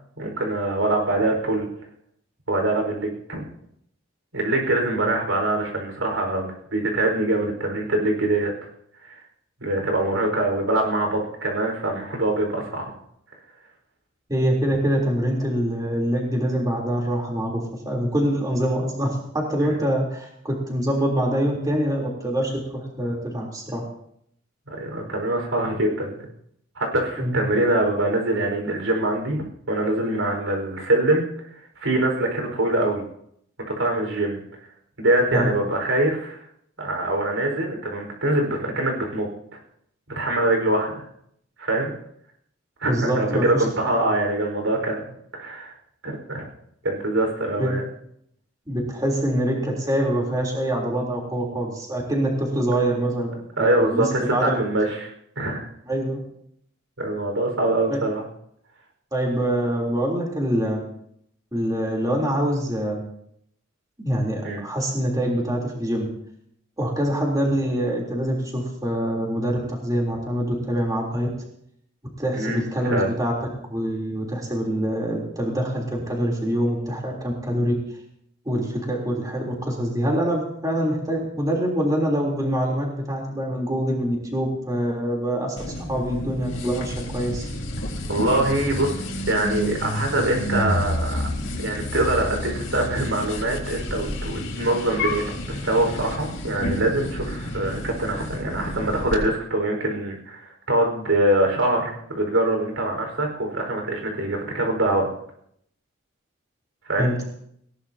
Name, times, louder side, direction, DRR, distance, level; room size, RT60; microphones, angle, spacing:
voice 1, 0.2-1.7 2.5-3.4 4.3-8.5 9.0-9.2 9.6-12.9 19.6-19.7 24.7-26.2 26.7-31.3 31.8-33.0 33.8-34.4 35.0-36.4 36.8-39.3 40.1-41.0 41.6-41.9 42.8-45.7 46.0-46.5 46.8-47.8 53.6-55.7 57.0-58.2 64.4-64.6 72.4-73.1 88.1-91.3 91.6-105.1 106.8-107.1, right 1 dB, 80° right, 2 dB, 5.1 m, -24 dB
voice 2, 14.3-23.8 27.2-27.4 35.3-35.5 42.8-44.0 47.6-47.7 48.7-53.3 53.6-54.6 55.9-56.2 57.9-58.0 59.1-60.8 61.5-63.0 64.0-66.1 66.8-71.3 72.2-73.3 73.7-77.7 78.5-87.5 107.0-107.2, equal, 20° right, -2 dB, 3.7 m, -25 dB
sound 1, 85.6-99.2, left 1 dB, 65° left, 3.5 m, -30 dB
21.0 x 18.5 x 2.9 m, 0.71 s
head